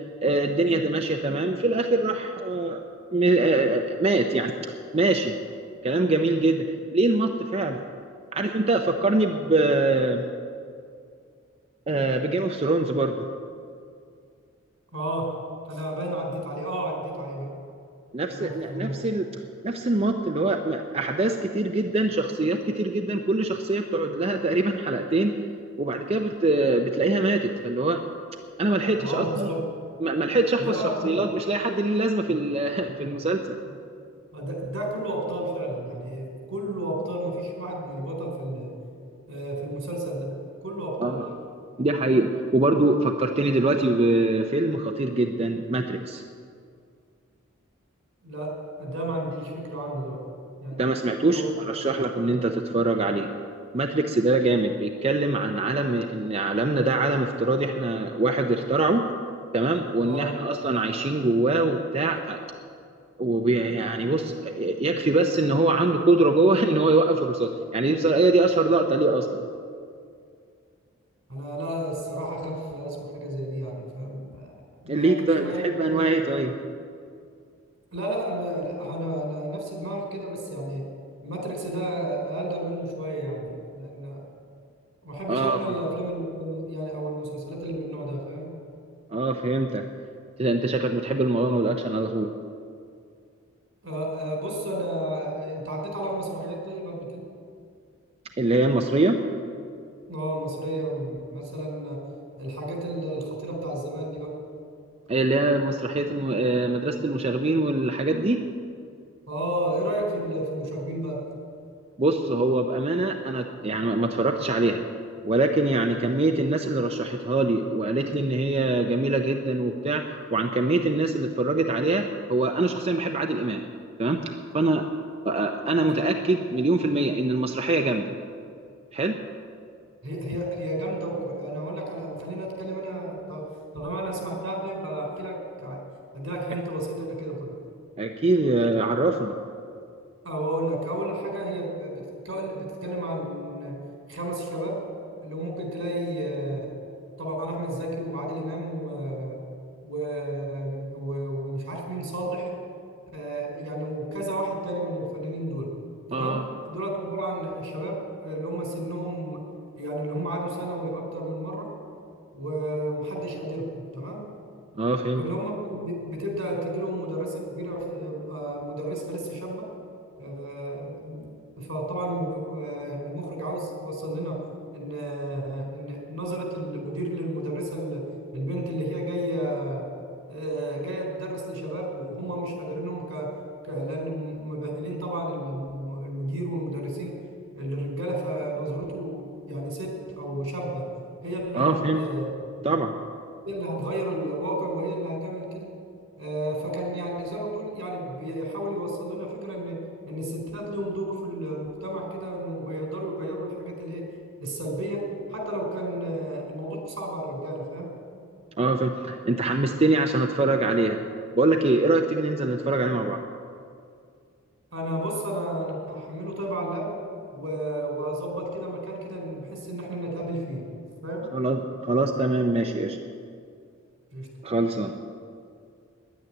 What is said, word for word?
الدنيا ماشيه تمام، في الاخر راح مات يعني. ماشي، كلام جميل جدا. ليه المط فعلا؟ عارف انت فكرني ب بجيم اوف ثرونز برضه. اه انا باين عديت عليه، اه عديت عليه بقى. نفس نفس ال... نفس المط اللي هو احداث كتير جدا، شخصيات كتير جدا، كل شخصيه بتقعد لها تقريبا حلقتين وبعد كده بت... بتلاقيها ماتت. فاللي هو انا ما لحقتش اه اصلا، بالظبط. ما ما لحقتش احفظ شخصيات، مش لاقي حد ليه لازمه في ال- في المسلسل. ده, ده كله ابطال فعلا، يعني كله ابطال، مفيش واحد مش بطل في ال- آه، في المسلسل ده، كله ابطال. اه دي حقيقة. وبرضو فكرتني دلوقتي بفيلم خطير جدا، ماتريكس. لا ده ما عنديش فكره عنه ده، ده ما يعني سمعتوش؟ هو ارشح لك ان انت تتفرج عليه. ماتريكس ده جامد، بيتكلم عن عالم، ان عالمنا ده عالم افتراضي احنا واحد اخترعه، تمام، وان احنا اه اصلا عايشين جواه وبتاع. وبي يعني بص، يكفي بس ان هو عنده قدرة جوه ان هو يوقف الرصاص. يعني دي بصراحة هي دي اشهر لقطة ليه اصلا. انا لا الصراحه اخاف اسمع حاجه زي دي، يعني فاهم، ليك يعني طيب بتحب شويه. انواع ايه طيب؟ لا لا انا لا انا انا نفس دماغك كده، بس يعني ماتريكس ده اقلق منه شويه، يعني لان ما بحبش اه انا الافلام الم- يعني او المسلسلات اللي من النوع ده، فاهم. اه فهمتك. كده انت شكلك بتحب المغامرة والاكشن على طول. آه آه بص انا، انت عديت على مسرحيات طيب قبل كده؟ اللي هي المصرية. اه مصريه، مثلا الحاجات ال- الخطيره بتاع زمان دي بقى. اللي هي مسرحية الم... آه، مدرسة المشاغبين والحاجات دي. اه ايه رايك في ال- في المشاغبين بقى؟ بص هو بأمانة أنا يعني ما اتفرجتش عليها، ولكن يعني كمية الناس اللي رشحتها لي وقالت لي إن هي جميلة جدا وبتاع، وعن كمية الناس اللي اتفرجت عليها، هو أنا شخصيا بحب عادل إمام، تمام. فأنا آه، أنا متأكد مليون في المية إن المسرحية جامدة. حلو. هي هي هي جامده، وك... انا اقول لك على، خلينا اتكلم انا ط- طالما انا سمعتها طيب احكي لك، ادي لك هنت بسيطه كده طيب. أكيد آه، عرفني. او اقول لك اول حاجه، هي بتتكلم بتتكلم عن خمس شباب، اللي هو ممكن تلاقي آه، طبعا احمد زكي وعادل امام و... و... و... ومش عارف مين، صالح، آه، يعني وكذا واحد تاني من الفنانين دول. تمام، آه دولت عباره عن شباب اللي هم سنهم، يعني اللي هم عادوا ثانوي اكتر من مره، ومحدش قادرهم. تمام، آه اللي فهمت. هم ب- بتبدا تجي لهم مدرسه كبيره في آه، مدرسه لسه شابه. آه، فطبعا آه، المخرج عاوز يوصل لنا ان آه، ان نظره المدير للمدرسه ال- البنت اللي هي جايه آه، جايه تدرس لشباب وهم مش قادرينهم، ك ك- لان مبهدلين طبعا الم- المدير والمدرسين الرجاله، فنظرته يعني ست او شابه هي اللي آه هت فهمت طبعا. هي اللي هتغير الواقع وهي اللي هتعمل كده. آه، فكان يعني زي ما تقول، يعني بيحاول يوصل لنا فكرة ان ان الستات لهم دور في المجتمع كده، انه بيقدروا يغيروا الحاجات اللي هي السلبية، حتى لو كان آه، الموضوع صعب على الرجالة، فاهم. آه فهمت. أنت حمستني عشان أتفرج عليها. بقول لك إيه، إيه رأيك تيجي ننزل نتفرج عليه مع بعض؟ انا بص انا انا هحمله طيب على اللاب، و- واظبط كده مكان كده بحيث ان احنا نتقابل فيه، فاهم. خلاص خلاص تمام ماشي قشطة. قشطة. خلصان.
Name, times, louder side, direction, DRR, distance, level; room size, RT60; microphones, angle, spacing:
voice 1, 0.2-2.9 3.1-4.5 4.9-5.3 5.8-6.7 6.9-7.8 8.3-10.2 11.9-13.2 18.1-19.3 19.6-25.3 25.8-28.0 28.6-29.5 30.0-33.6 41.0-41.2 41.8-46.2 50.8-53.3 53.7-59.1 59.5-62.4 63.2-69.4 74.9-76.5 85.3-85.6 89.1-89.9 90.4-92.3 98.4-99.2 105.1-108.4 112.0-114.8 115.2-120.0 120.3-123.6 124.0-124.2 124.5-124.9 125.2-128.1 128.9-129.2 138.0-139.3 156.1-156.4 164.7-165.2 191.5-192.0 192.6-192.9 208.6-211.0 211.4-213.2 221.3-223.0 224.4-224.9, right 2 dB, 30° right, 4 dB, 0.6 m, -23 dB
voice 2, 14.9-15.4 15.7-17.5 18.3-19.1 29.0-29.6 30.6-31.4 32.3-32.4 33.0-33.1 34.3-38.7 39.3-41.2 48.2-50.2 50.6-50.8 51.2-51.7 52.3-52.4 60.0-60.3 71.3-74.5 74.8-76.3 77.9-80.9 81.2-84.2 85.0-88.5 93.8-97.3 100.1-102.1 102.4-104.4 109.3-111.3 130.0-135.8 136.1-137.6 140.2-143.8 144.1-144.9 145.2-146.7 147.2-149.4 149.8-152.5 153.1-155.7 156.1-159.4 159.8-161.7 162.3-164.3 165.1-169.7 170.2-174.4 174.7-179.9 180.3-183.3 183.6-187.2 187.5-190.9 191.2-192.3 193.5-195.7 196.2-204.0 204.4-207.9 214.7-216.9 217.3-220.7 221.0-221.3 224.1-224.3, right 1 dB, 75° right, 1 dB, 3.9 m, -32 dB
10.5 x 9.5 x 9.8 m, 2.3 s
head